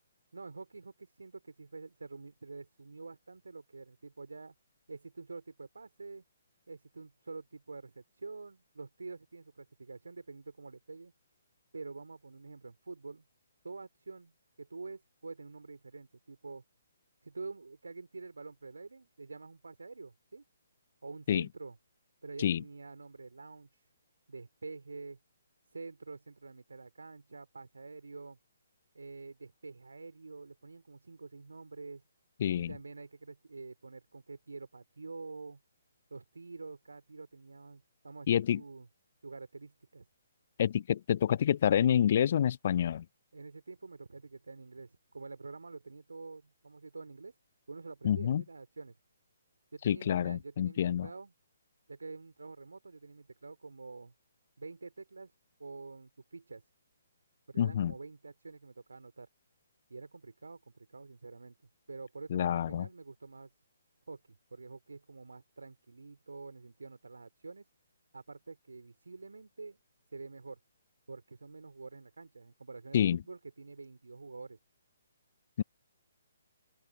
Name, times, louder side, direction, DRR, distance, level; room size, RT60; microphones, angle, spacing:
voice 1, 0.3-4.5 4.9-6.2 6.7-11.1 11.7-13.2 13.6-16.6 17.2-20.4 21.0-21.8 22.2-23.8 24.3-25.2 25.7-28.4 28.9-32.0 32.5-35.6 36.1-38.9 39.2-40.1 43.3-47.3 47.7-49.0 49.7-51.3 51.9-54.1 54.6-55.3 55.6-56.6 57.5-59.3 59.9-61.6 61.9-63.5 64.1-67.6 68.1-69.8 70.1-70.6 71.1-74.6, right 3 dB, 75° right, 3.3 m, -47 dB
voice 2, 32.4-32.7 38.3-38.6 40.6-43.0 48.0-48.4 49.8-51.1 57.6-57.9 62.3-62.9 72.9-73.2 75.6-75.7, left 9 dB, 50° left, 0.3 m, -28 dB
open air
figure-of-eight pair, 135°, 0 cm